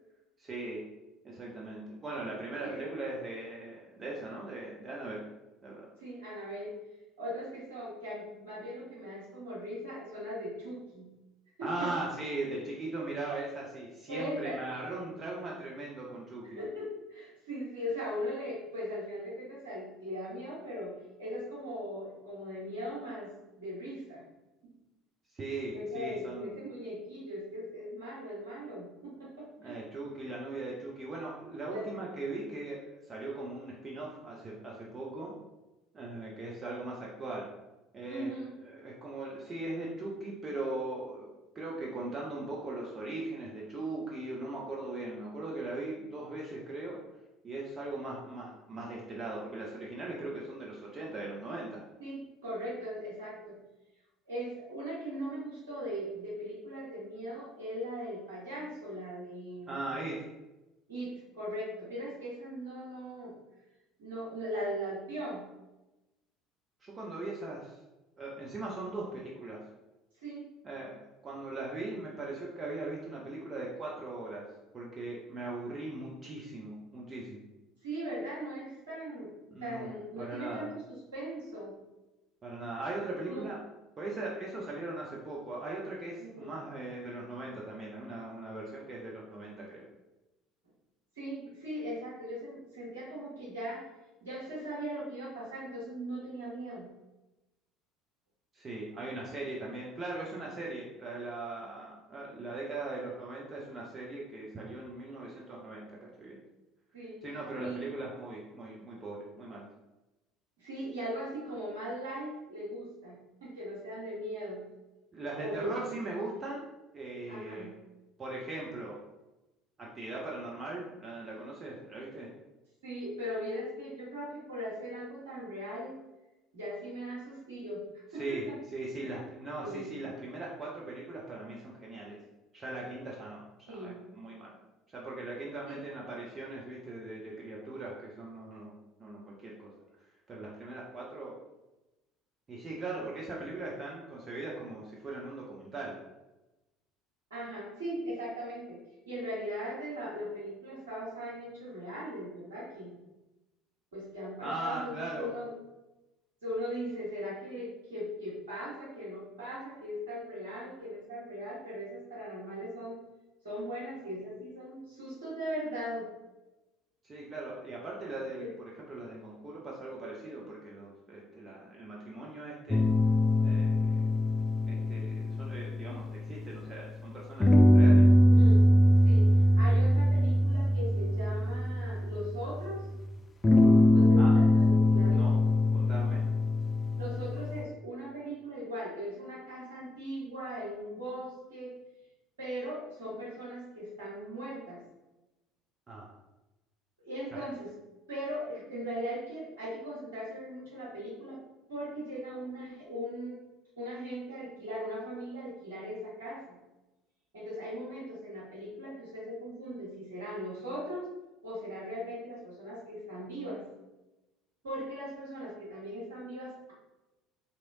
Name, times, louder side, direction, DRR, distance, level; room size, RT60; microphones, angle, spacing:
voice 1, 0.4-0.8 1.2-5.2 5.6-5.9 11.6-16.6 25.4-26.6 29.6-35.3 35.9-37.5 37.9-38.3 38.7-41.3 41.5-47.0 47.4-51.8 59.7-60.3 66.8-67.8 68.2-69.6 70.6-74.4 74.7-77.5 79.5-80.7 82.4-83.6 84.0-89.8 98.5-106.5 107.2-109.7 115.1-116.6 116.9-117.7 118.2-119.0 119.8-122.3 128.2-128.4 128.7-132.2 132.5-134.5 134.9-138.7 139.0-139.7 140.3-141.3 142.5-146.0 154.4-155.3 167.0-172.9 173.4-174.3 174.7-178.0 184.2-184.3 185.1-185.4 185.7-186.3 195.9-196.1 197.3-197.4, right 2 dB, 30° right, -3 dB, 0.6 m, -39 dB
voice 2, 6.0-6.7 7.2-11.1 11.6-11.9 14.1-14.7 16.5-20.9 21.2-23.3 23.6-24.2 25.7-29.8 31.7-31.9 38.1-38.5 52.0-53.6 54.3-59.9 60.9-63.3 64.0-65.4 70.2-70.5 77.8-79.3 79.6-81.7 83.2-83.4 86.2-86.5 91.1-93.9 94.2-96.8 106.9-107.2 107.5-107.8 110.6-114.6 115.4-116.2 117.3-117.7 122.8-126.0 126.5-127.8 128.1-128.5 129.0-129.2 129.6-130.0 133.7-134.0 135.7-135.8 147.3-148.8 149.0-153.0 153.9-155.5 156.4-163.0 163.4-166.1 168.4-168.5 174.7-175.0 178.2-178.7 179.0-182.8 183.9-185.5 187.0-191.7 192.4-194.8 197.0-197.7 198.1-201.4 201.7-203.4 203.8-206.5 207.3-211.0 211.4-213.6 214.6-216.7, equal, 75° right, -8 dB, 1.4 m, -39 dB
sound 1, 172.7-176.6 177.4-182.5 183.4-187.6, left 1 dB, 20° left, 0.4 m, -23 dB
3.0 x 2.8 x 2.6 m, 1.0 s
figure-of-eight pair, 60°, 0 cm